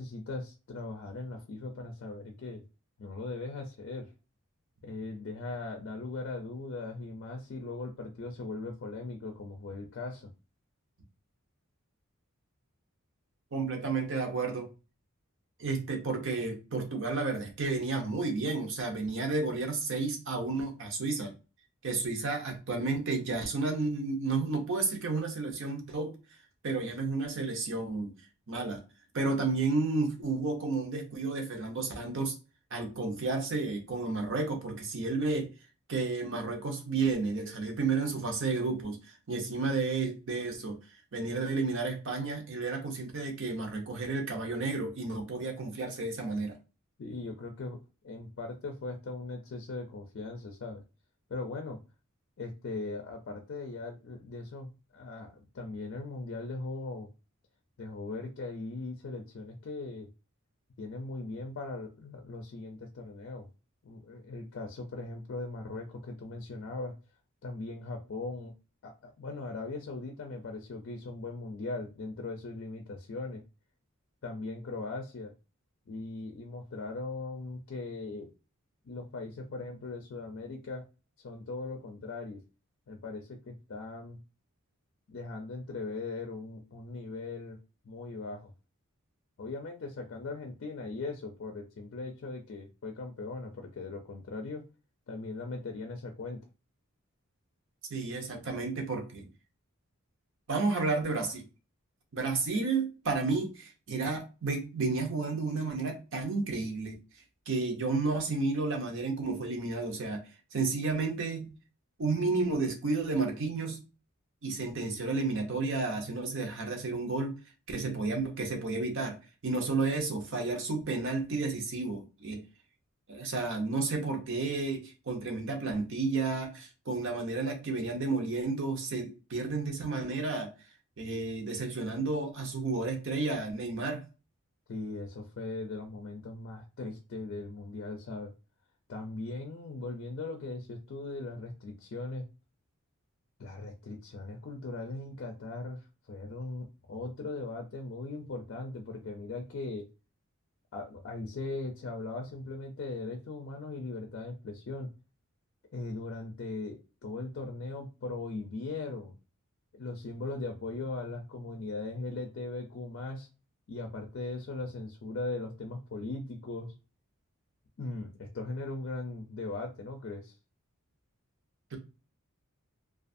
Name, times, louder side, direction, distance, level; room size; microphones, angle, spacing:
voice 1, 0.0-2.6 3.0-4.1 4.8-10.3 47.0-47.8 48.0-50.8 51.3-51.8 52.4-57.1 57.8-60.1 60.8-63.5 63.8-66.9 67.4-68.5 68.8-73.4 74.2-75.3 75.9-78.3 78.8-80.8 81.2-82.4 82.9-84.2 85.1-87.6 87.8-88.5 89.4-94.7 95.1-96.4 134.7-138.3 138.9-142.3 143.4-149.9 150.7-154.9 155.7-159.1 159.7-163.3 163.7-166.7 167.8-170.3, left 3 dB, 55° left, 0.4 m, -39 dB
voice 2, 13.5-14.7 15.6-21.3 21.8-26.1 26.6-28.2 28.5-28.8 29.1-32.3 32.7-35.5 35.9-40.8 41.1-46.5 97.9-99.3 100.5-101.4 102.1-107.0 107.5-110.2 110.5-111.5 112.0-113.8 114.4-117.4 117.7-119.2 119.4-122.4 123.1-130.5 131.0-134.0 171.7-171.8, right 3 dB, 60° right, 0.7 m, -32 dB
2.5 x 2.3 x 2.5 m
head